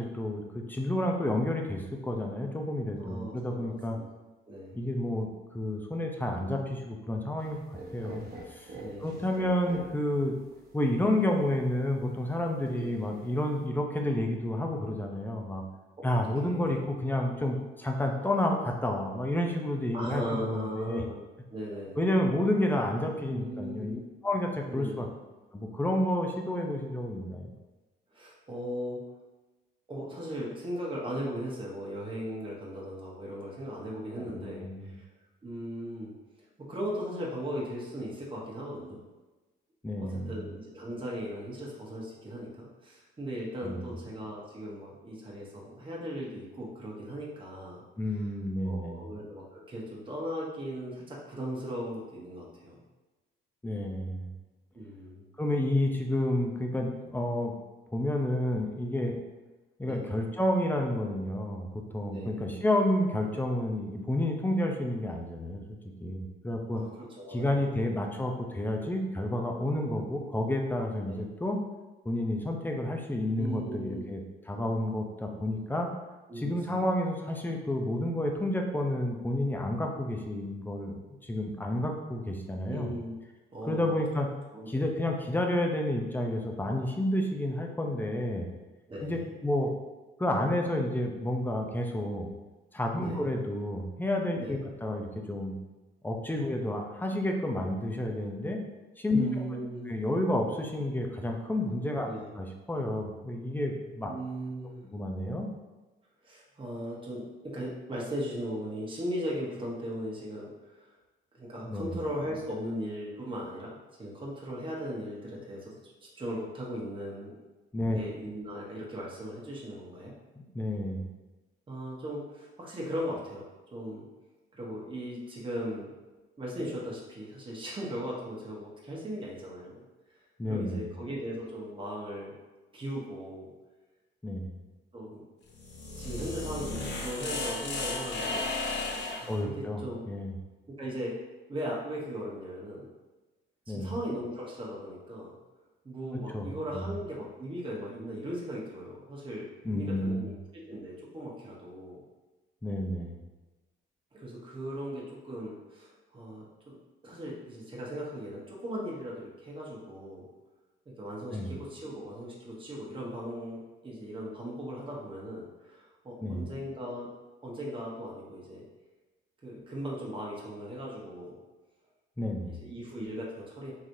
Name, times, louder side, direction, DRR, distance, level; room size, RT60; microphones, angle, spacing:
voice 1, 0.0-4.0 4.7-7.6 7.9-8.7 9.0-10.4 10.7-15.6 16.0-21.0 22.0-25.1 25.5-27.5 34.2-34.9 39.8-40.3 43.6-43.9 48.0-49.1 53.6-54.3 55.4-57.5 57.9-59.2 59.8-65.6 66.0-66.8 67.3-71.6 72.0-74.2 74.5-75.9 76.4-82.9 83.7-84.3 84.7-88.5 89.0-89.7 90.2-92.3 92.7-95.6 96.0-98.6 99.0-99.2 99.9-102.1 102.4-104.1 104.9-105.5 111.6-112.0 117.7-118.0 120.5-121.1 130.4-130.9 134.2-134.5 139.3-139.8 140.1-140.3 143.7-143.9 146.3-146.9 149.6-150.4 152.6-153.1 161.3-161.5 166.2-166.5 172.2-172.6, left 1 dB, 10° left, 2 dB, 0.5 m, -30 dB
voice 2, 3.0-4.1 4.5-4.8 8.7-9.2 12.8-13.1 16.0-16.1 16.4-17.2 19.9-22.0 23.3-24.0 24.7-25.1 28.1-29.0 29.9-35.1 35.4-36.1 36.6-39.0 40.0-47.8 48.1-48.2 48.6-52.8 54.7-55.3 59.9-60.2 62.0-62.4 66.7-67.9 71.0-71.2 73.4-74.2 76.3-76.9 82.7-83.2 83.5-84.0 84.5-85.0 88.9-89.3 93.0-93.2 94.4-94.6 99.1-100.0 102.0-102.4 104.1-104.9 106.2-110.9 111.3-117.3 117.9-120.1 121.7-123.4 123.7-124.1 124.5-125.9 126.4-129.8 130.5-132.4 132.7-133.5 134.9-135.2 135.9-138.5 139.1-140.0 140.7-141.2 141.5-142.9 143.7-145.3 145.8-152.0 154.1-156.8 157.0-160.3 161.0-167.1 167.4-168.7 169.4-171.3 172.5-173.7, equal, 25° right, -4 dB, 1.0 m, -38 dB
sound 1, 7.4-13.6, right 1 dB, 50° right, 1.0 m, -47 dB
sound 2, 135.5-139.3, left 2 dB, 65° left, 0.7 m, -34 dB
3.9 x 3.1 x 2.6 m, 1.2 s
cardioid pair, 90°, 20 cm